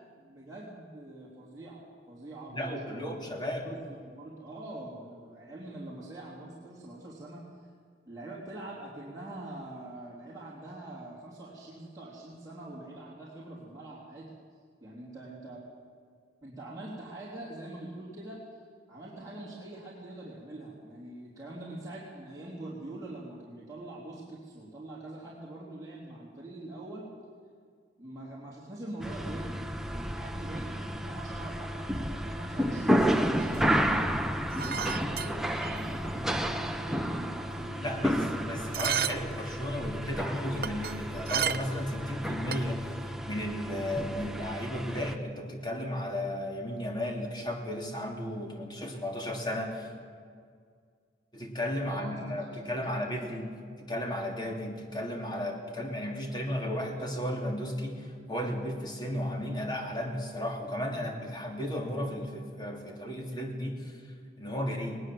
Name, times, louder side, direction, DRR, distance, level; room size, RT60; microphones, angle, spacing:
voice 1, 0.2-3.1 3.6-7.4 8.1-14.3 14.8-15.6 16.4-18.6 18.9-27.1 28.0-34.3 34.6-38.4 51.8-52.9, right 1 dB, 20° right, -7 dB, 3.2 m, -44 dB
voice 2, 2.5-3.7 37.8-49.9 51.3-65.0, left 1 dB, 25° left, 1 dB, 3.1 m, -34 dB
sound 1, 29.0-45.2, equal, ahead, 0.9 m, -31 dB
sound 2, 33.4-36.1 36.3-36.4 36.7-38.3 38.7-39.4 39.7-41.9 42.2-43.0, right 8 dB, 55° right, 0.8 m, -33 dB
20.0 x 19.0 x 7.9 m, 2.1 s
head